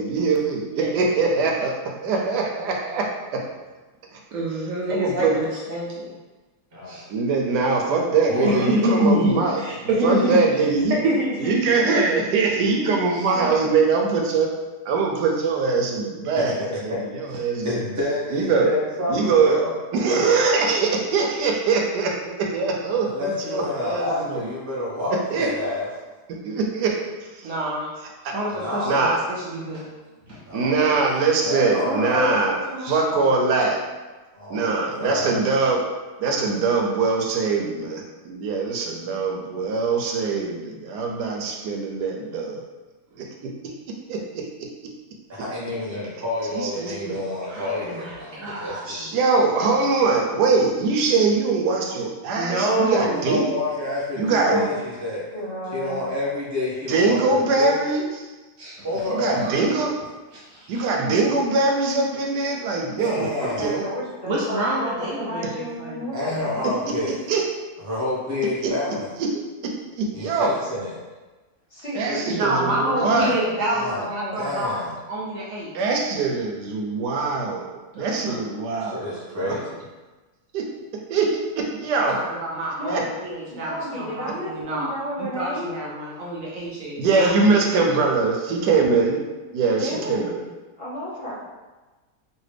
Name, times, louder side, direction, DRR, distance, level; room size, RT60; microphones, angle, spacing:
voice 1, 0.0-1.7 2.0-3.4 4.1-4.2 4.9-5.4 7.1-9.6 10.0-11.0 11.4-14.5 14.9-16.6 16.8-17.8 18.3-18.7 19.1-19.6 19.9-24.5 25.3-25.5 26.4-27.5 28.2-28.3 28.9-29.2 30.5-32.6 32.8-33.8 34.5-35.8 36.2-42.6 43.2-43.7 44.1-44.5 46.5-47.2 49.1-53.4 54.2-54.6 56.9-58.3 59.1-59.9 60.7-63.3 63.6-63.9 66.6-66.7 67.3-67.4 68.6-68.7 69.2-69.3 69.6-70.5 71.9-73.3 75.7-79.0 79.4-79.6 80.5-80.6 81.1-82.2 82.9-83.0 87.0-89.2 89.5-90.4, right 4 dB, 90° right, 1 dB, 1.2 m, -22 dB
voice 2, 4.3-6.1 6.8-7.1 8.4-11.6 12.7-13.6 27.4-27.9 28.2-29.9 30.3-30.4 31.6-33.2 43.1-43.2 47.5-49.1 52.3-53.2 58.6-59.0 59.4-59.6 60.3-60.9 64.2-66.0 72.3-74.8 75.1-75.7 77.9-78.4 82.1-87.3, right 1 dB, 70° right, -4 dB, 0.8 m, -27 dB
voice 3, 8.3-8.7 16.4-17.0 17.6-19.7 20.3-20.4 23.0-25.9 28.5-29.0 30.5-31.0 31.4-32.4 34.3-35.4 45.3-49.4 53.0-55.2 55.7-57.8 58.8-59.5 63.0-63.7 66.1-67.1 67.8-69.1 70.1-70.9 73.7-74.0 74.4-74.9 78.8-79.6, left 1 dB, 20° right, -7 dB, 0.5 m, -28 dB
voice 4, 54.4-54.8 55.3-56.0 63.1-66.7 71.7-74.5 82.8-83.0 83.5-85.7 89.8-90.2 90.8-91.3, equal, 45° left, -8 dB, 0.9 m, -32 dB
3.1 x 2.6 x 3.2 m, 1.2 s
omnidirectional pair, 1.7 m